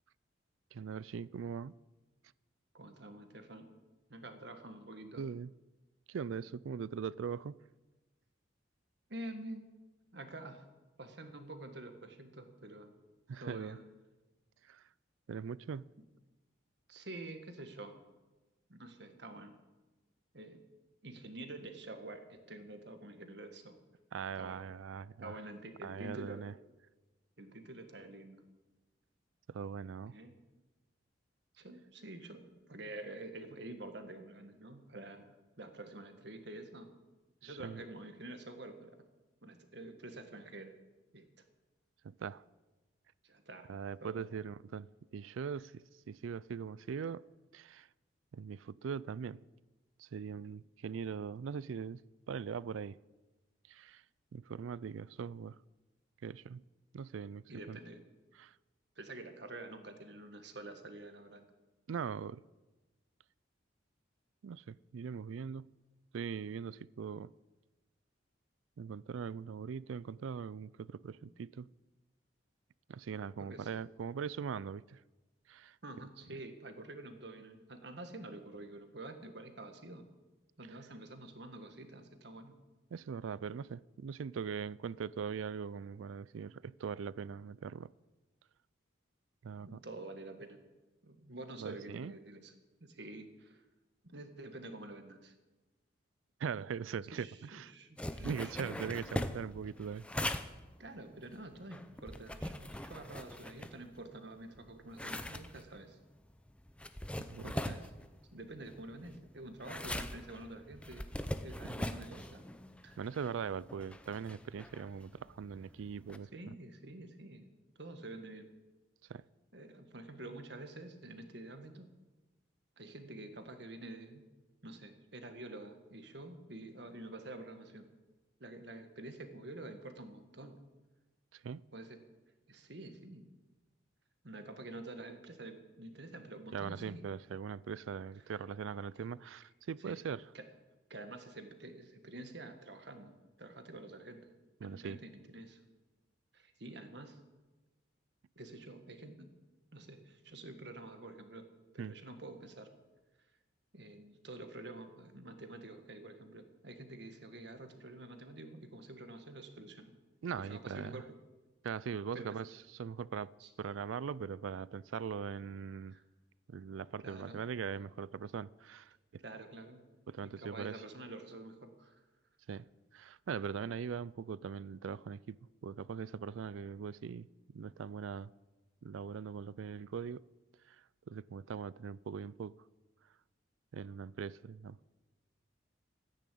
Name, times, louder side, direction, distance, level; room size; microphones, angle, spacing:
voice 1, 0.7-1.8 5.2-5.5 6.1-7.6 13.3-13.8 14.7-14.8 15.3-15.9 24.1-25.4 25.8-26.5 29.5-30.2 37.4-37.8 42.0-42.4 43.7-47.9 48.3-49.4 50.0-52.0 52.3-53.0 53.7-54.0 54.3-55.6 56.2-56.6 56.9-57.8 58.4-58.5 61.9-62.4 64.4-65.7 66.1-67.3 68.8-71.7 72.9-75.0 75.5-75.8 82.9-87.9 89.4-89.8 91.6-92.2 96.4-97.7 98.2-100.4 107.3-107.7 113.0-116.5 119.1-119.3 131.3-131.6 136.5-140.2 144.6-145.0 151.8-151.9 160.2-161.0 161.6-162.5 162.8-166.0 166.5-169.2 170.1-170.8 172.5-177.3 177.5-178.3 178.8-180.2 180.7-180.8 181.1-182.6 183.7-184.8, right 6 dB, 85° right, 0.4 m, -41 dB
voice 2, 2.7-3.7 4.1-5.2 9.1-9.6 10.1-10.6 11.0-12.9 13.4-13.9 16.9-18.0 18.7-19.6 20.3-20.6 21.0-23.8 24.4-24.6 25.2-26.5 27.4-28.4 30.1-30.3 31.6-36.9 37.4-39.0 39.4-40.7 41.1-41.3 43.2-43.7 44.0-44.3 57.5-58.0 58.9-61.5 71.2-71.3 73.4-73.7 75.8-80.1 80.6-82.6 89.6-90.6 91.0-92.5 92.8-93.6 94.0-95.3 97.1-99.0 100.8-106.0 107.4-107.9 108.3-111.1 111.4-112.4 112.8-113.0 116.3-117.5 117.8-118.5 119.5-121.9 122.8-124.2 124.6-127.9 128.4-130.6 131.7-132.0 132.5-133.2 134.2-137.0 138.2-138.4 138.9-139.0 139.8-140.0 140.3-140.5 140.9-144.3 144.6-145.6 146.3-147.2 148.3-149.3 149.7-151.4 151.7-152.7 153.7-159.9 160.4-161.0 162.1-162.4 163.4-163.5 165.9-166.0 167.0-167.4 169.2-169.8 170.2-172.0, right 2 dB, 60° right, 1.6 m, -48 dB
sound 1, 98.0-104.2 104.6-116.2, left 1 dB, 5° left, 0.6 m, -42 dB
14.0 x 9.9 x 8.5 m
head